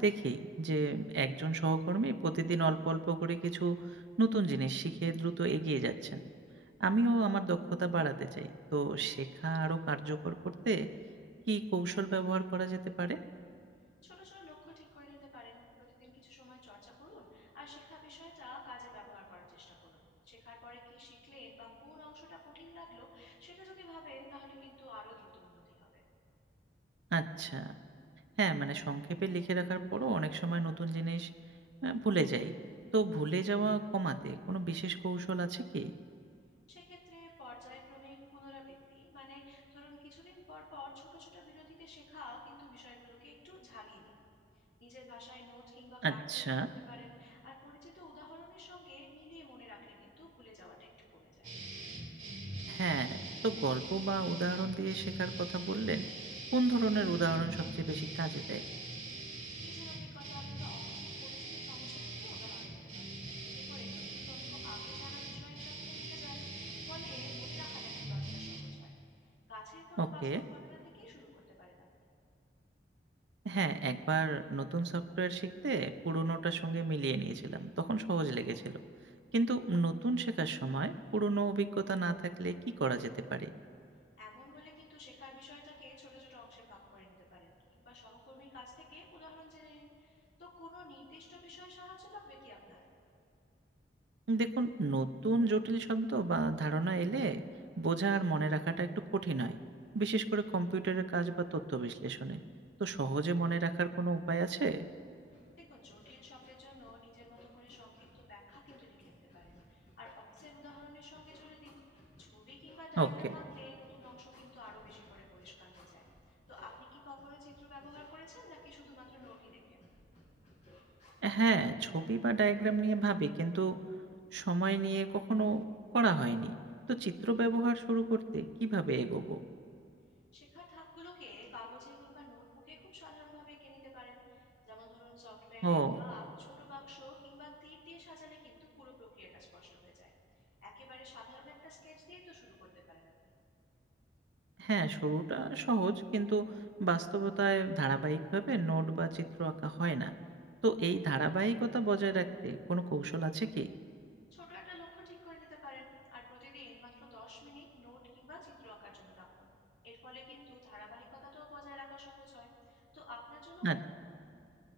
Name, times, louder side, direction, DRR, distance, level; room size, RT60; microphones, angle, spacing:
voice 1, 0.0-3.8 4.2-6.2 6.8-10.9 11.5-13.2 27.1-27.7 28.4-31.3 31.8-32.5 32.9-35.9 46.0-46.7 52.7-53.2 53.4-56.0 56.5-58.6 70.0-70.4 73.4-78.8 79.3-83.5 94.3-97.4 97.8-99.6 99.9-102.4 102.8-104.9 113.0-113.1 121.2-123.8 124.3-125.7 125.9-126.5 126.9-129.4 135.6-136.0 144.6-146.4 146.8-150.1 150.6-153.7 163.6-163.8, right 3 dB, 85° right, 9 dB, 0.6 m, -32 dB
voice 2, 14.0-26.0 36.7-44.2 44.5-51.5 59.6-63.2 63.4-68.9 69.5-71.8 84.2-92.9 105.6-119.8 130.3-140.1 140.6-143.1 154.3-159.5 159.8-163.8, left 2 dB, 70° left, -6 dB, 2.8 m, -52 dB
sound 1, 51.4-68.6, right 2 dB, 45° right, 2.7 m, -43 dB
Scratching (performance technique), 105.3-105.4 105.9-106.1 106.4-106.9 107.2-108.2 108.5-110.8 111.1-116.2 116.5-116.7 117.2-118.1 118.6-118.7 119.1-119.4 119.8-121.5 121.7-122.0 122.6-122.7, left 1 dB, 40° left, 4.5 m, -61 dB
22.5 x 20.0 x 2.6 m, 2.4 s
head